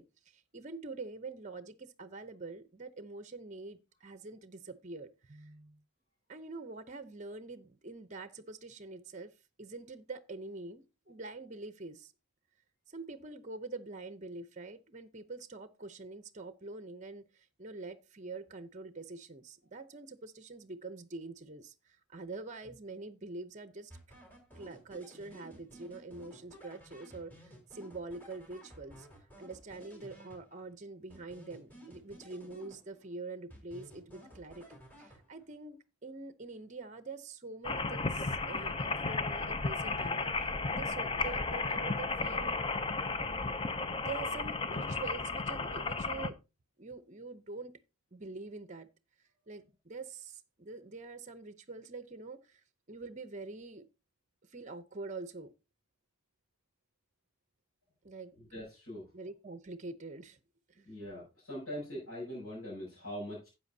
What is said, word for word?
Even today, when logic is available, that emotion need hasn't disappeared. And you know what I've learned in, in that superstition itself, isn't it the enemy? Blind belief is. Some people go with a blind belief, right? When people stop questioning, stop learning, and you know let fear control decisions, that's when superstitions becomes dangerous. Otherwise, many beliefs are just cl- cultural habits, you know emotions crutches or symbolical rituals. Understanding the or- origin behind them, wh- which removes the fear and replace it with clarity. I think in in India there's so many things, uh, after a person die, they so they like you know they feel there are some rituals which you which you you you don't believe in that. Like there's th- there are some rituals, like you know you will be very feel awkward also, like That's true. very complicated. Yeah, sometimes I I even wonder means how much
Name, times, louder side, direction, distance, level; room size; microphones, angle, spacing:
voice 1, 0.0-5.8 6.3-9.3 9.6-12.1 12.9-23.9 24.5-40.3 40.7-42.6 43.9-46.4 46.8-47.8 48.1-48.9 49.5-53.9 54.5-55.5 58.0-58.3 59.1-60.4 60.7-60.9, right 3 dB, 35° right, 0.7 m, -45 dB
sound 1, 23.9-30.7 31.1-33.1 33.5-35.5, equal, 10° left, 3.4 m, -54 dB
sound 2, 37.6-46.3, left 3 dB, 25° left, 0.6 m, -34 dB
voice 2, 58.4-59.1 60.9-63.5, equal, 80° left, 6.9 m, -42 dB
12.5 x 8.6 x 2.7 m
head